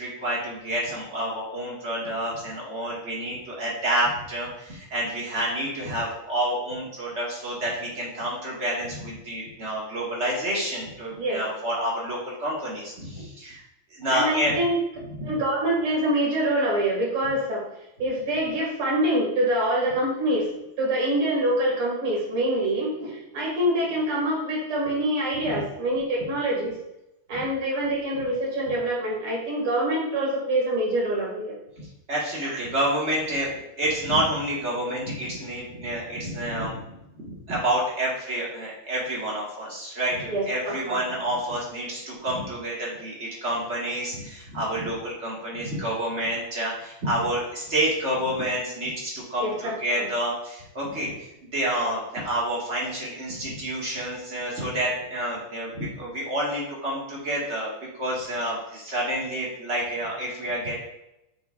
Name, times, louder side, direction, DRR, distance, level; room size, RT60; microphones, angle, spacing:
voice 1, 0.0-13.6 14.0-14.5 15.2-15.3 27.3-27.4 31.8-33.5 33.8-36.8 37.1-51.1 51.5-57.7 58.0-60.8, right 1 dB, 35° right, -4 dB, 1.6 m, -29 dB
voice 2, 14.1-14.8 15.2-17.6 18.0-20.5 20.8-26.8 27.3-31.6 32.4-32.6 40.3-41.0 49.4-50.1, right 1 dB, 90° right, -4 dB, 2.8 m, -25 dB
7.6 x 5.3 x 2.3 m, 0.86 s
omnidirectional pair, 2.3 m